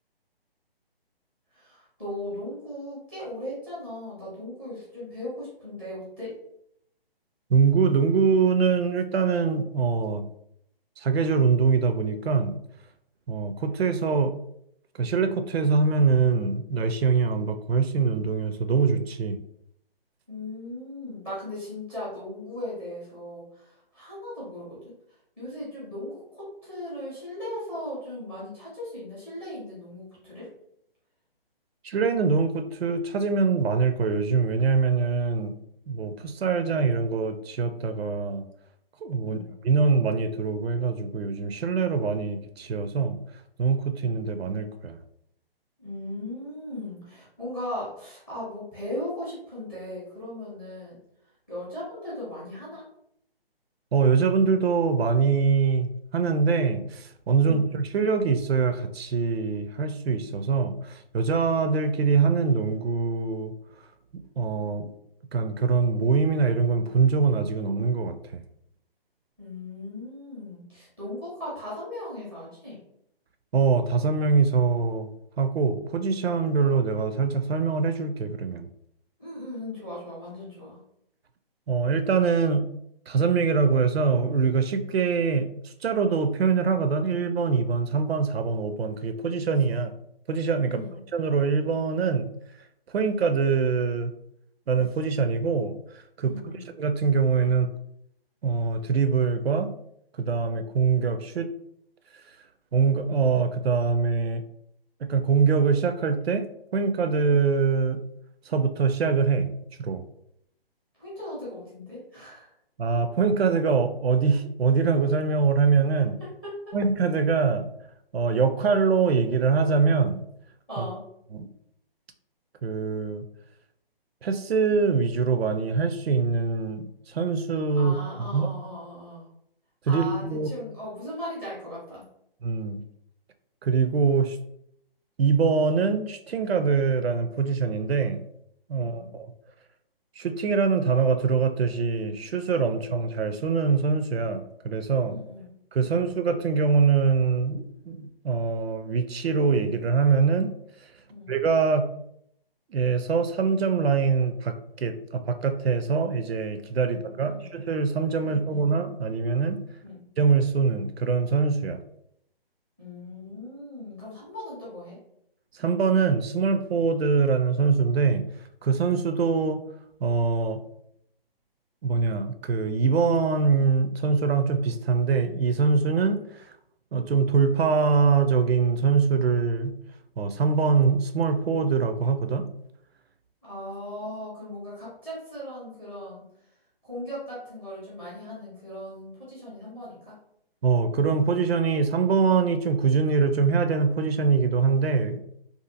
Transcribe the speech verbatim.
너 농구 꽤 오래 했잖아. 나 농구 요새 좀 배우고 싶은데 어때? 농구, 농구는 일단은, 어, 사계절 운동이다 보니까, 어, 코트에서, 그러니까 실내 코트에서 하면은 날씨 영향 안 받고 할 수 있는 운동이어서 너무 좋지. 음, 나 근데 진짜 농구에 대해서 하나도 모르거든. 요새 좀 농구 코트를 실내에서 좀 많이 찾을 수 있나? 실내에 있는 농구 코트를? 실내에 있는 농구 코트 찾으면 많을 거예요. 요즘 왜냐하면은, 뭐, 풋살장 이런 거 지었다가, 거- 뭐, 민원 많이 들어오고 해가지고 요즘 실내로 많이 이렇게 지어서 농구 코트 있는데 많을 거야. 음, 뭔가, 아, 뭐 배우고 싶은데 그러면은 여자분들도 많이 하나? 어, 여자분들도 많이 하는데 어느 정도 좀 실력이 있어야 같이 할 수 있어서 여자들끼리 하는 농구, 어, 약간 그런 모임이나 이런 건 본 적은 아직은 없는 것 같아. 음, 농구가 다섯 명에서 하지? 어, 다섯 명이서 하고 포지션별로 내가 살짝 설명을 해줄게, 그러면. 응, 응, 응, 좋아, 좋아. 완전 좋아. 어, 일단은 다섯 명이라고 해서 우리가 쉽게 숫자로도 표현을 하거든. 일 번, 이 번, 삼 번, 사 번, 오 번. 그게 포지션이야. 포지션, 그러니까 응, 포지션으로 일 번은 포인트 가드라는 포지션이고 그 응. 포지션 같은 경우에는 어, 드리블과 그 다음에 공격, 슛, 뭔가, 어, 그 다음에 약간 공격을 시작할 때 포인트 가드서부터 시작을 해, 주로. 포인트 가드가 어딘데? 아, 포인트 카드가 어디, 어디라고 설명을 하면은, 포인트 카드가, 어, 역할로 얘기를 하자면, 어, 어. 그, 패스 위주로 많이 할 수 있는 아, 어, 선수, 어, 어, 어. 아, 드리블, 대충, 어, 무슨 말인지 알 것 같다. 음, 그리고 이 번은 슈팅 가드라는 포지션인데, 어, 음. 슈팅이라는 단어가 들어갔듯이 슛을 엄청 잘 쏘는 선수야. 그래서 음, 그 선수 같은 경우는 어, 위치로 얘기를 하면은 음, 외곽에서 삼 점 라인 밖에 아, 바깥에서 이제 기다리다가 음, 슛을 삼 점을 음, 음, 쏘거나 아니면은 음. 이 점을 쏘는 그런 선수야. 음, 그럼 삼 번은 또 뭐 해? 삼 번은 스몰 포워드라는 선수인데 그 선수도 어 뭐냐, 그 이 번 선수랑 좀 비슷한데 이 선수는 어, 좀 돌파적인 선수를 어, 삼 번 스몰 포워드라고 하거든. 아, 그럼 뭔가 갑작스러운 그런 공격 같은 거를 좀 많이 하는 그런 포지션이 삼 번인가? 어, 그런 포지션이 삼 번이 좀 꾸준히를 좀 해야 되는 포지션이기도 한데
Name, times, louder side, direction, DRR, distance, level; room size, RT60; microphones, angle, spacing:
voice 1, 1.5-6.3 20.3-24.9 25.4-30.5 39.2-39.5 45.8-51.0 51.5-52.8 57.4-57.7 69.4-72.8 79.2-80.8 90.7-91.0 96.2-96.6 111.0-112.5 116.2-116.7 120.7-121.0 127.7-129.3 129.9-132.0 138.7-139.1 145.1-145.5 145.8-146.0 151.1-151.3 156.9-157.5 158.2-158.6 159.8-160.0 162.8-165.0 183.4-186.3 186.9-190.2, left 1 dB, 5° left, -8 dB, 0.5 m, -38 dB
voice 2, 7.5-10.3 11.0-12.5 13.3-14.4 15.0-19.4 31.8-35.5 35.9-38.4 39.0-39.4 39.6-43.2 43.6-45.0 53.9-63.5 64.1-64.9 65.3-68.4 73.5-75.1 75.4-78.7 81.7-82.7 83.1-89.9 90.3-90.8 91.1-92.3 92.9-94.1 94.7-95.8 96.2-96.3 96.8-97.7 98.4-99.7 100.2-101.5 102.7-104.4 105.0-108.0 108.5-109.5 109.8-110.0 112.8-116.2 116.7-117.6 118.1-120.2 120.8-120.9 121.3-121.5 122.6-123.2 124.2-128.5 129.9-130.5 132.4-132.8 133.6-134.4 135.2-138.2 138.7-139.3 140.2-145.2 145.7-150.5 151.3-151.9 152.7-159.6 160.2-161.8 165.6-168.2 168.6-169.7 170.0-170.6 171.8-176.4 176.9-179.7 180.2-182.5 190.6-195.2, right 5 dB, 85° right, 8 dB, 0.5 m, -23 dB
2.7 x 2.4 x 2.6 m, 0.73 s
figure-of-eight pair, 150°, 30 cm